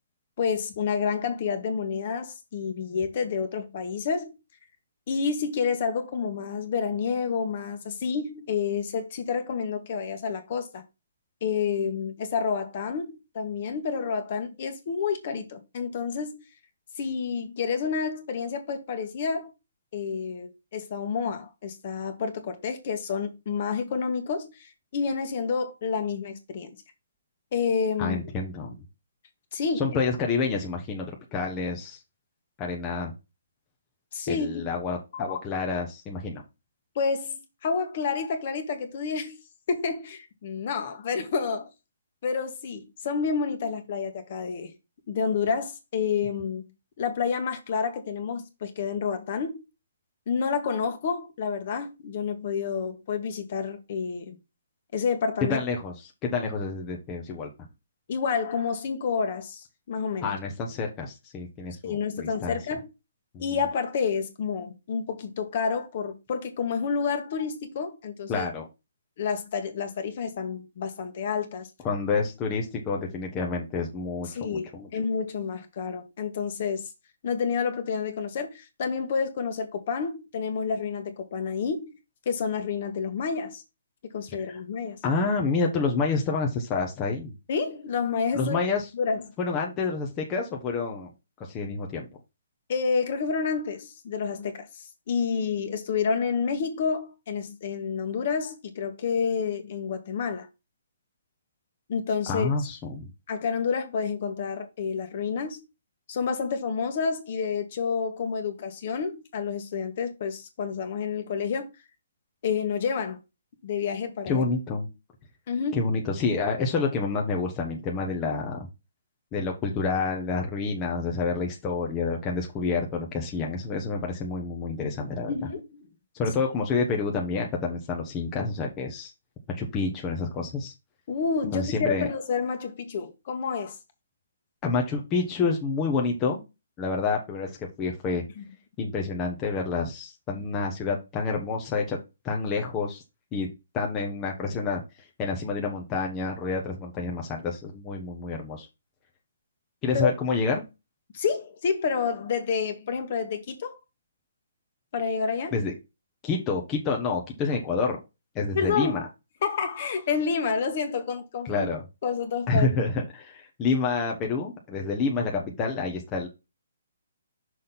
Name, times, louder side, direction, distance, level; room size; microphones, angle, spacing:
voice 1, 0.4-4.3 5.1-10.8 11.4-16.4 17.0-19.5 19.9-26.8 27.5-28.2 29.5-30.0 34.1-34.6 35.1-35.3 36.9-39.4 39.7-41.7 42.2-44.7 45.1-46.6 47.0-49.6 50.3-54.4 54.9-55.6 58.1-60.4 61.8-62.9 63.4-68.5 69.2-71.7 74.3-74.7 74.9-76.8 77.2-82.0 82.2-83.6 84.1-85.0 87.5-88.6 88.9-89.2 92.7-94.7 95.1-100.5 101.9-102.5 103.3-105.6 106.1-111.7 112.4-113.2 113.6-114.4 115.5-115.9 125.3-125.9 131.1-133.7 138.4-138.5 140.3-140.4 149.9-150.1 151.1-153.8 154.9-155.5 158.5-159.0 159.4-161.7 162.0-162.7, left 6 dB, 45° left, 1.5 m, -29 dB
voice 2, 28.0-28.7 29.8-32.0 32.6-33.1 34.3-36.4 55.5-57.5 60.2-62.6 63.3-63.4 68.3-68.7 71.8-74.9 84.5-84.6 85.0-87.3 88.3-88.9 89.4-91.1 91.4-92.1 102.3-103.1 114.3-114.9 115.7-118.7 119.3-125.3 126.1-129.1 129.5-130.7 131.5-132.1 134.6-136.4 136.8-138.2 138.8-142.0 142.2-143.0 143.3-143.5 143.7-144.8 145.2-148.7 149.8-150.6 155.5-155.7 156.2-158.0 158.3-159.1 161.4-161.8 162.5-166.3, left 4 dB, 20° left, 1.1 m, -28 dB
6.3 x 3.8 x 5.8 m
hypercardioid pair, 160°, 0 cm